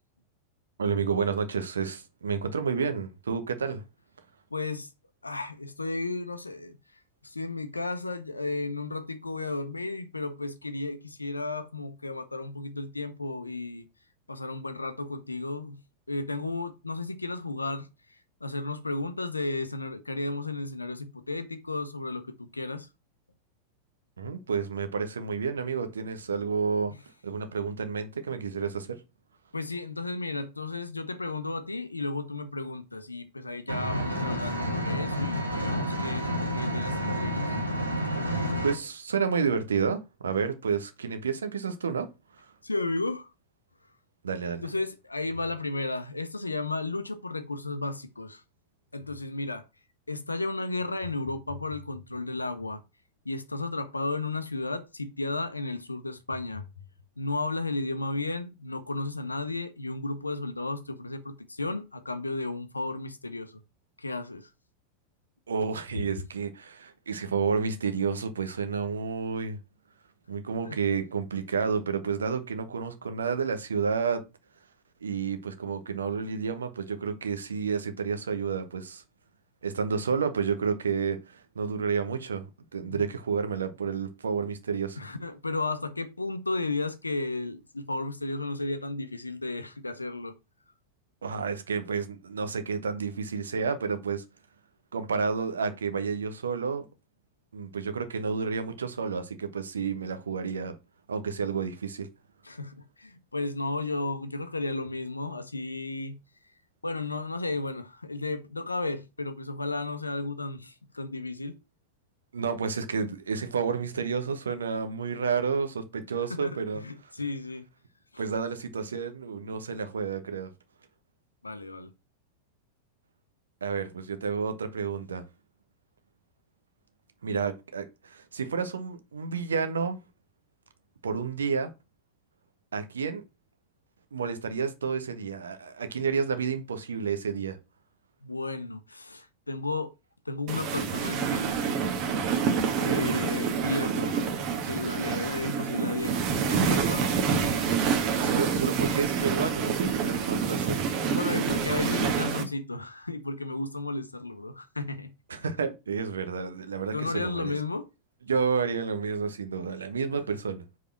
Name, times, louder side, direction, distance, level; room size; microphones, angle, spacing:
voice 1, 0.8-3.8 24.2-26.9 27.2-29.0 38.1-42.5 44.2-44.7 65.5-69.6 70.3-74.2 75.0-79.0 79.6-82.5 82.7-85.0 91.2-94.2 94.9-96.8 97.5-100.8 101.1-102.1 112.3-117.1 118.2-120.5 123.6-125.2 127.2-130.0 131.0-131.7 132.7-133.2 134.1-137.6 148.2-151.0 155.3-157.5 158.3-160.6, right 5 dB, 70° right, 1.0 m, -30 dB
voice 2, 4.5-4.9 5.2-6.8 7.2-13.8 14.3-15.8 16.1-17.9 18.4-22.9 29.5-37.5 42.6-43.3 44.6-48.4 48.9-49.6 50.1-52.8 53.2-56.6 57.2-63.6 64.0-64.5 65.9-66.0 70.6-70.8 82.9-83.0 85.0-90.4 102.5-106.2 106.8-111.6 116.3-117.6 118.1-118.2 121.4-121.9 138.2-139.9 140.3-141.8 142.8-144.2 144.6-147.2 151.1-155.1 156.9-157.9 160.1-160.2, left 2 dB, 80° left, 0.8 m, -33 dB
Engine, 33.7-38.7, equal, 90° right, 1.6 m, -29 dB
sound 1, 140.5-152.4, right 6 dB, 40° right, 1.3 m, -27 dB
5.0 x 4.1 x 5.8 m
figure-of-eight pair, 90°, 0 cm